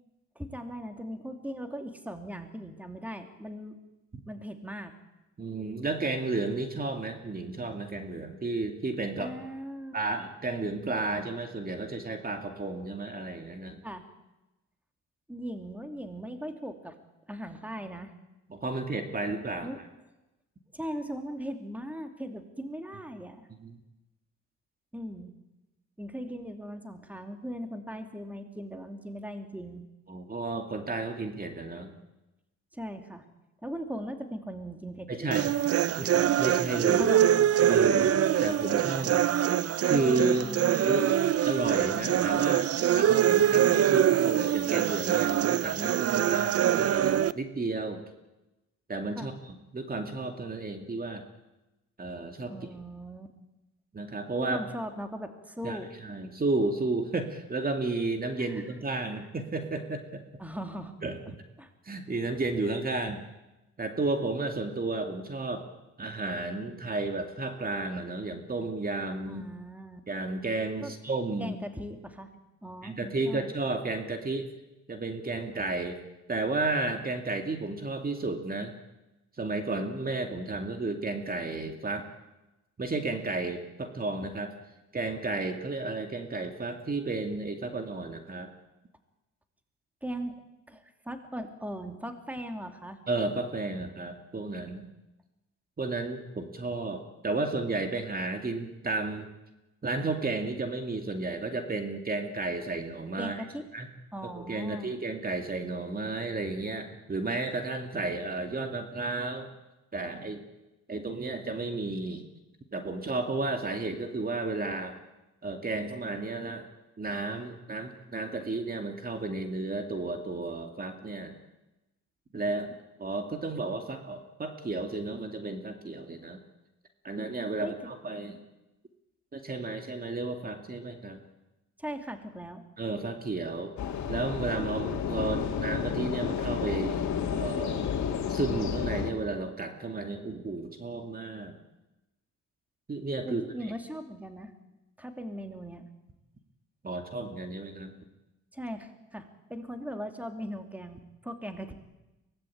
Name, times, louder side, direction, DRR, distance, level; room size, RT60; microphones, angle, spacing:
voice 1, 0.3-3.8 4.3-4.9 9.2-9.9 13.8-14.0 15.3-16.9 17.3-18.1 19.6-19.8 20.7-23.5 24.9-25.4 26.0-29.9 32.7-33.2 33.6-35.4 37.0-37.3 40.3-41.0 49.1-49.3 52.5-53.3 54.4-55.9 58.4-58.7 59.0-59.3 60.4-60.9 61.6-61.7 69.3-70.0 70.8-70.9 71.4-72.3 72.6-73.5 90.0-90.4 90.7-93.0 103.2-103.6 104.1-105.0 127.6-127.7 131.8-132.6 143.2-144.5 145.0-145.9 148.5-151.7, equal, 5° right, 6 dB, 2.7 m, -39 dB
voice 2, 5.4-9.3 9.9-13.8 18.5-19.7 23.6-23.8 30.1-31.9 35.1-35.5 36.0-37.1 37.7-39.2 39.8-41.1 41.4-48.0 48.9-49.3 49.7-51.2 52.0-52.5 53.9-54.6 55.6-60.2 61.0-61.4 61.8-63.2 63.8-65.7 66.0-69.4 70.1-71.6 72.8-74.5 74.9-76.0 76.3-78.7 79.4-82.0 82.8-84.5 84.9-88.5 93.1-94.9 95.8-99.3 99.8-103.4 103.7-103.9 104.3-109.5 109.9-110.4 110.9-112.2 112.7-115.0 115.4-116.7 117.0-121.3 122.3-122.7 123.0-126.4 127.0-128.4 129.3-131.2 132.8-133.7 134.1-137.0 137.3-137.9 138.3-141.6 142.9-143.4 146.8-147.9, right 3 dB, 30° right, 5 dB, 2.5 m, -32 dB
sound 1, 35.3-47.3, right 10 dB, 55° right, 0.7 m, -24 dB
sound 2, 133.8-139.1, left 8 dB, 65° left, 2.6 m, -31 dB
23.5 x 18.0 x 8.8 m, 1.0 s
cardioid pair, 90°, 30 cm